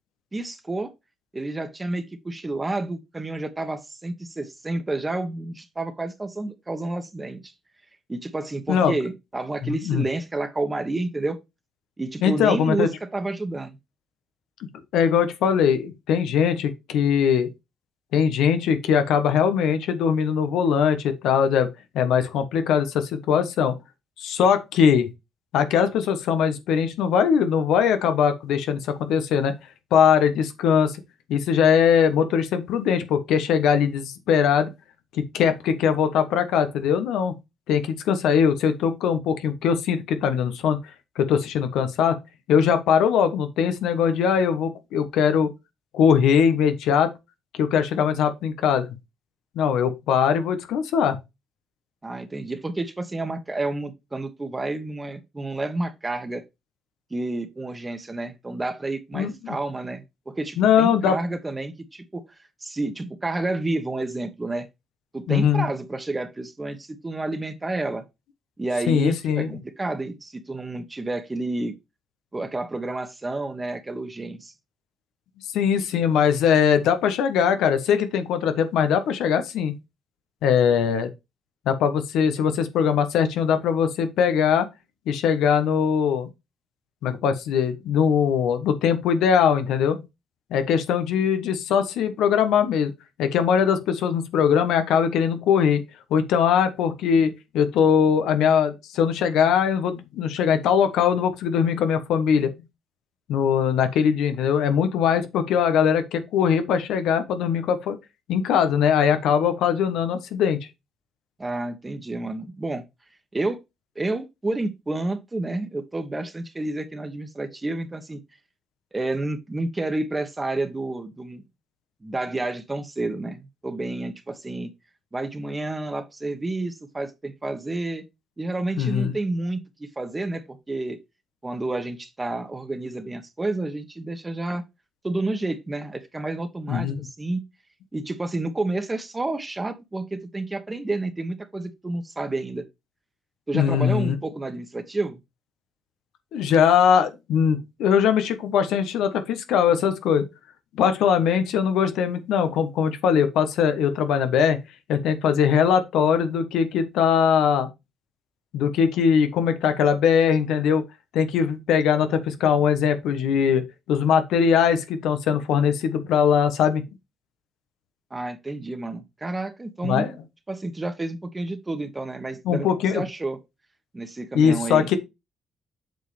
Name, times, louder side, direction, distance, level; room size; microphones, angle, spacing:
voice 1, 0.3-0.9 1.3-7.4 8.1-11.4 12.0-13.8 52.0-56.4 57.1-62.2 62.6-64.7 65.1-68.0 68.6-71.7 72.3-74.5 111.4-112.8 113.3-113.6 113.9-118.2 118.9-121.4 122.0-124.7 125.1-128.0 128.4-131.0 131.4-134.6 135.0-137.4 137.9-142.6 143.5-145.2 168.1-170.2 170.5-172.7 172.9-173.4 173.9-174.9, right 2 dB, 20° right, 1.3 m, -30 dB
voice 2, 9.6-10.0 12.2-12.9 14.9-17.5 18.1-21.7 21.9-23.7 24.2-25.1 25.5-29.5 29.9-31.0 31.3-34.7 35.1-37.4 37.7-40.8 41.2-42.2 42.5-45.5 45.9-47.1 47.5-48.9 49.5-51.2 59.1-59.5 60.6-61.2 65.3-65.6 68.9-69.5 75.5-79.7 80.4-81.1 81.7-84.7 85.1-86.3 87.0-90.0 90.5-92.9 93.2-95.8 96.1-102.5 103.3-108.0 108.3-110.6 128.8-129.1 136.7-137.0 143.5-144.2 146.3-150.2 150.7-154.6 154.9-157.7 158.5-160.8 161.1-163.6 163.9-166.8 169.8-170.1 172.4-173.0 174.3-175.0, left 7 dB, 85° left, 1.2 m, -21 dB
7.9 x 4.9 x 3.4 m
cardioid pair, 90°, 0 cm